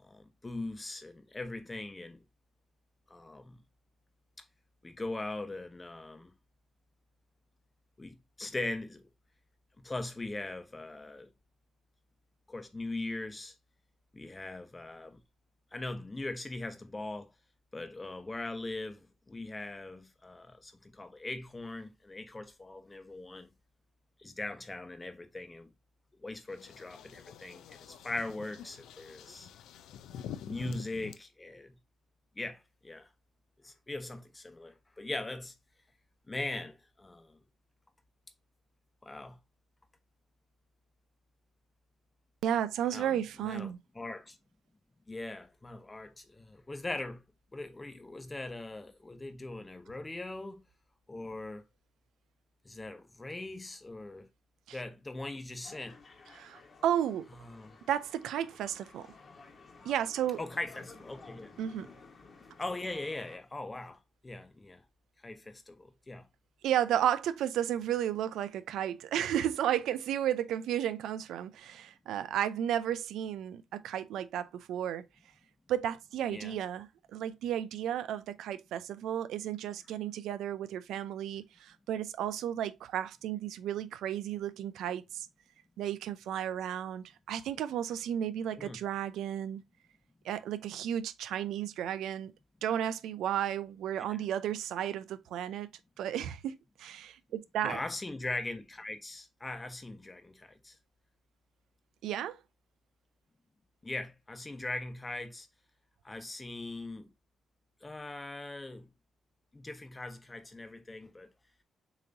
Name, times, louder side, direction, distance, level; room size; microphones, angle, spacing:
voice 1, 0.0-2.2 3.1-3.6 4.8-6.3 8.0-9.1 9.8-11.3 12.5-13.5 14.1-15.2 15.7-17.3 17.7-23.5 24.2-25.7 26.2-29.5 30.4-31.7 32.3-33.1 33.6-35.5 36.3-37.4 39.0-39.4 42.9-44.4 45.1-47.2 47.5-50.6 51.1-51.6 52.6-54.3 54.7-56.0 57.3-57.8 60.4-61.5 62.6-64.8 65.2-66.3 76.3-76.5 88.5-88.8 94.1-94.2 97.6-100.8 103.8-105.5 106.0-107.1 107.8-108.9 109.5-111.3, left 2 dB, 20° left, 1.0 m, -40 dB
sound 1, 26.5-31.2, left 9 dB, 85° left, 0.5 m, -47 dB
voice 2, 42.4-43.8 56.3-57.3 57.9-59.1 59.8-60.4 61.6-61.9 66.6-75.1 75.7-85.3 85.8-89.6 90.2-92.3 92.6-95.7 96.0-97.8 102.0-102.4, right 10 dB, 85° right, 0.5 m, -33 dB
sound 2, 55.6-63.4, left 4 dB, 40° left, 1.3 m, -55 dB
6.9 x 2.9 x 2.6 m
cardioid pair, 105°, 0 cm